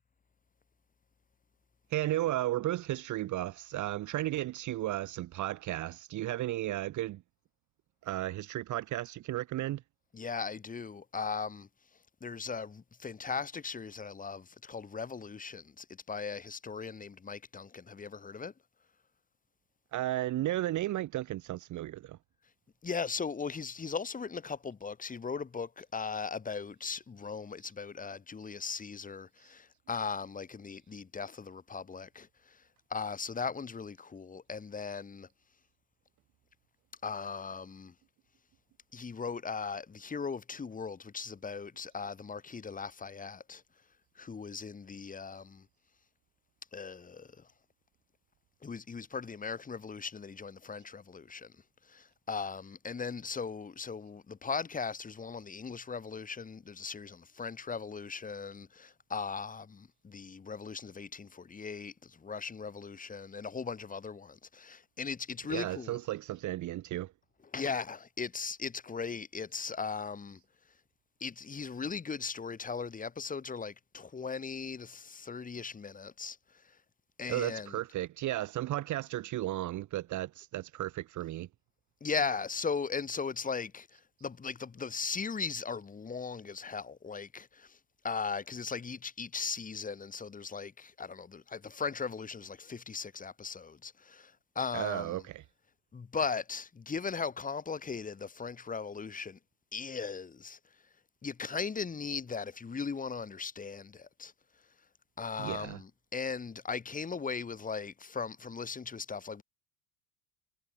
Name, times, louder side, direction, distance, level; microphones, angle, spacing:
voice 1, 1.9-7.2 8.0-9.8 19.9-22.2 65.5-67.1 77.3-81.5 94.7-95.3 105.4-105.8, right 14 dB, 45° right, 1.4 m, -34 dB
voice 2, 10.1-11.7 12.2-18.5 22.8-32.6 32.9-35.3 37.0-37.9 38.9-43.6 44.2-45.7 46.7-47.5 48.6-51.5 51.9-66.0 67.5-70.4 71.2-76.4 77.2-77.8 82.0-83.9 84.2-87.8 88.0-95.2 95.9-99.4 99.7-100.6 101.2-104.3 105.2-109.4, left 5 dB, 20° left, 4.0 m, -38 dB
cardioid pair, 145°, 43 cm